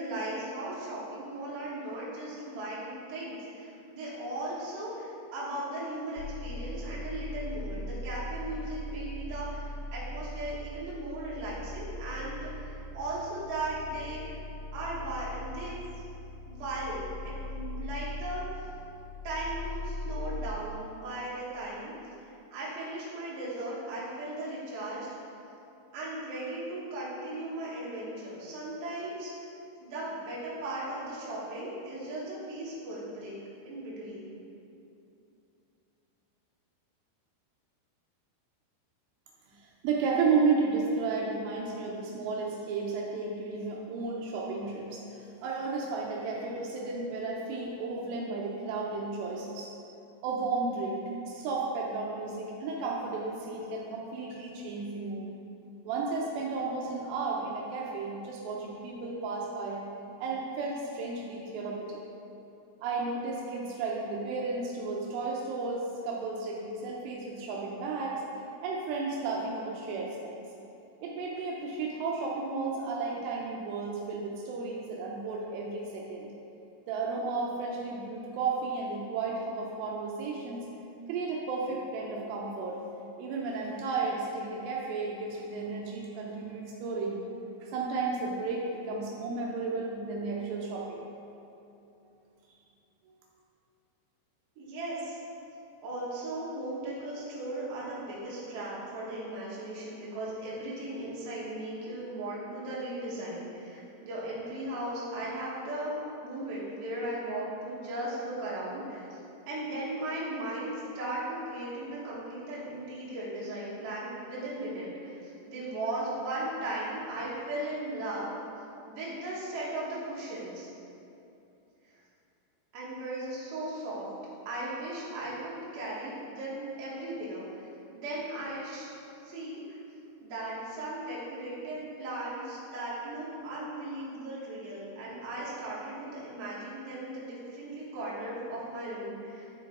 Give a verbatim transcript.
realize how shopping malls are not just to buy good things. They also about the human experience and a little more. The cafe music maybe the atmosphere even the more relaxing, and also that they are vi- they f- viral and like the time to slow down. By the time I finished my dessert, I felt the recharged and ready to continue my adventure. Sometimes the better part of the shopping is just the peaceful break in between. The cafe moment you described reminds me of the small escapes I take during my own shopping trips. I always find a cafe to sit in where I feel overwhelmed by the crowd and choices. A warm drink, soft background music, and a comfortable seat can completely change the mood. Once I spent almost an hour in a cafe just watching people pass by, and it felt strangely therapeutic. I noticed kids dragging their parents towards toy stores, couples taking selfies with shopping bags, and friends laughing over shared snacks. It made me appreciate how shopping malls are like tiny worlds filled with stories that unfold every second. The aroma of freshly brewed coffee and the quiet hum of conversations create a perfect blend of comfort. Even when I'm tired, sitting in a cafe gives me the energy to continue exploring. Sometimes the break becomes more memorable than the actual shopping. Yes, also home decor store are the biggest trap for the imagination because everything inside make you want to the redesign your entry house. I have the moment where I walk to just look around, and then my mind start to creating the complete the interior design plan within minute. There was one time I fell in love with the set of the cushions and were just so soft. I wish I could carry them everywhere. Then I sh- see that some decorative plants that look unbelievable real, and I started to the imagine them in the differently corner of my room.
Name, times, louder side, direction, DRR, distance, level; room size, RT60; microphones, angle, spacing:
voice 1, 0.0-14.4 14.7-15.7 16.5-18.4 19.2-21.9 22.2-25.0 25.9-29.3 29.8-33.4 33.6-34.3 94.6-95.2 95.8-109.2 109.5-118.5 118.8-120.7 122.7-124.1 124.5-128.9 129.2-129.8 130.2-139.5, right 1 dB, 70° right, -8 dB, 3.1 m, -37 dB
sound 1, 6.2-20.5, left 1 dB, 85° left, 2.6 m, -40 dB
voice 2, 39.8-49.7 50.2-55.3 55.8-59.8 60.2-62.0 62.8-68.2 68.6-70.3 71.0-76.3 76.9-80.7 81.1-82.8 83.2-87.2 87.6-91.1, right 4 dB, 85° right, -2 dB, 2.8 m, -33 dB
11.5 x 4.1 x 3.6 m, 2.8 s
omnidirectional pair, 4.9 m